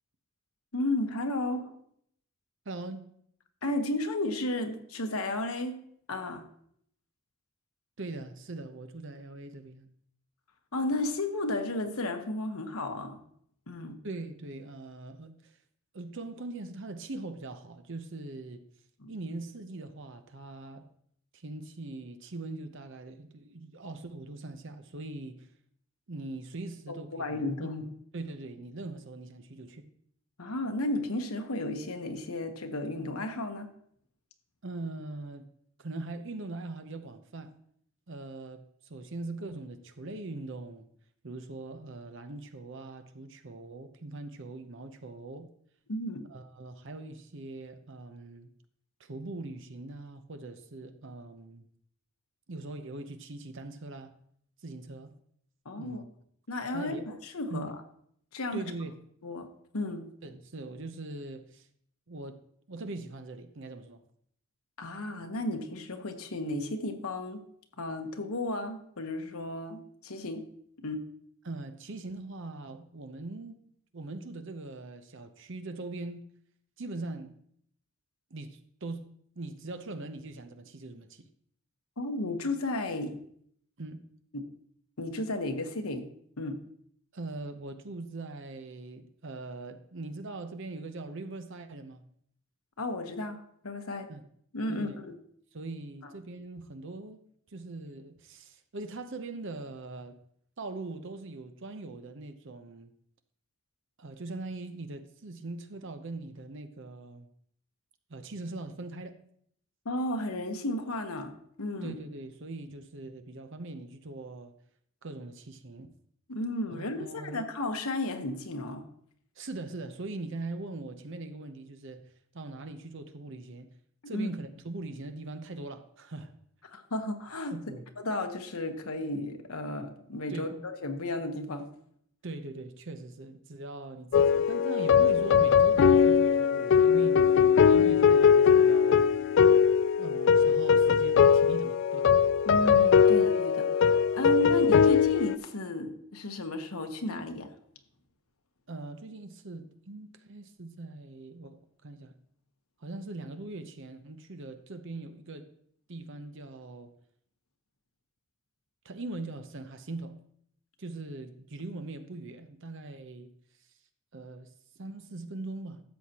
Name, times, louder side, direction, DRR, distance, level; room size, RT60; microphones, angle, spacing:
voice 1, 0.7-1.8 3.6-5.8 6.1-6.4 10.7-13.2 13.7-14.0 19.0-19.1 26.9-27.8 30.4-33.7 45.9-46.3 55.6-56.0 56.5-57.7 58.3-58.6 59.2-59.5 59.7-60.0 64.8-67.4 67.8-70.4 70.8-71.0 82.0-83.2 84.3-84.5 85.0-86.1 86.4-86.6 92.8-94.1 94.5-95.1 109.8-111.3 111.6-112.0 116.3-118.9 124.1-124.3 126.7-127.5 128.0-131.7 142.5-147.5, left 2 dB, 85° left, 5 dB, 1.2 m, -33 dB
voice 2, 2.7-3.1 8.0-9.9 14.0-15.5 15.9-18.6 19.1-20.9 21.3-25.4 26.1-27.7 28.1-29.9 34.6-35.5 35.8-37.5 38.1-40.9 41.2-45.5 46.3-48.5 49.0-51.6 52.5-54.1 54.6-55.1 55.8-56.0 56.7-57.1 57.5-57.7 58.5-58.9 60.2-61.7 62.1-62.4 62.7-64.0 71.4-73.6 73.9-76.2 76.8-77.3 78.3-79.0 79.4-81.2 83.8-84.0 87.1-92.0 94.1-94.2 94.7-95.0 95.5-97.2 97.5-100.2 100.6-102.9 104.0-107.3 108.1-109.2 111.8-114.5 115.0-115.9 116.7-117.4 119.4-122.1 122.3-123.7 124.1-126.3 127.5-127.8 130.3-130.6 132.2-137.2 137.7-139.1 140.0-142.1 148.7-152.1 152.8-155.5 155.9-156.9 158.8-160.2 160.8-163.3 164.1-164.5 164.8-165.8, right 2 dB, 60° right, 8 dB, 0.8 m, -41 dB
sound 1, 134.1-145.4, left 7 dB, 60° left, 0.3 m, -21 dB
12.5 x 7.9 x 2.9 m, 0.67 s
head